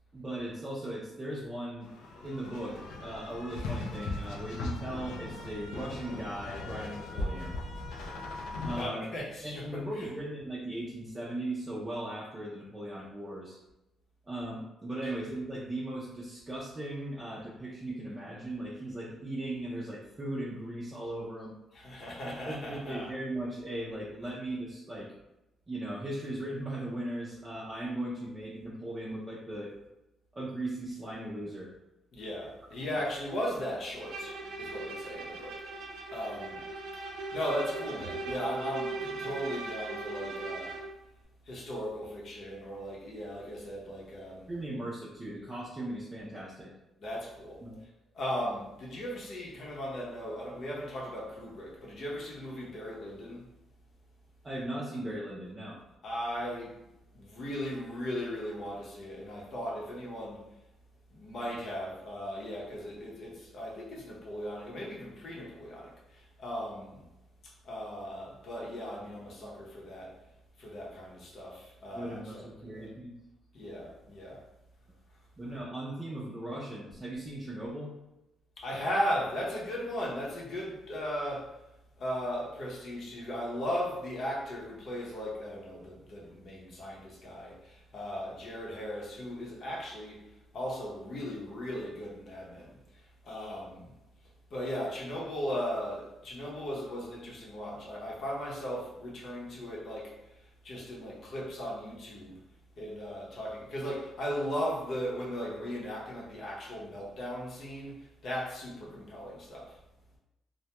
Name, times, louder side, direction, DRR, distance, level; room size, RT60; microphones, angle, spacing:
voice 1, 0.1-1.9 2.2-7.6 8.6-9.1 9.4-13.6 14.3-21.5 22.2-25.1 25.7-29.7 30.3-31.7 44.5-46.7 47.6-47.8 54.4-55.8 71.9-73.2 75.4-77.9, right 1 dB, 25° right, -6 dB, 0.5 m, -38 dB
sound 1, 1.9-8.9, left 2 dB, 90° left, 0.3 m, -38 dB
voice 2, 8.7-9.6 10.0-10.1 21.7-23.1 32.1-35.6 36.1-36.6 37.3-40.7 41.5-44.5 47.0-47.6 48.1-53.5 56.0-56.7 57.1-60.5 61.1-67.0 67.4-70.1 70.6-72.9 73.5-74.4 78.6-81.5 82.0-90.3 90.5-92.8 93.2-93.9 94.5-100.1 100.6-102.4 102.8-109.8, equal, 60° left, -4 dB, 0.7 m, -37 dB
Bowed string instrument, 34.0-41.0, right 3 dB, 80° right, 0.4 m, -39 dB
2.2 x 2.1 x 2.8 m, 0.94 s
cardioid pair, 90°, 0 cm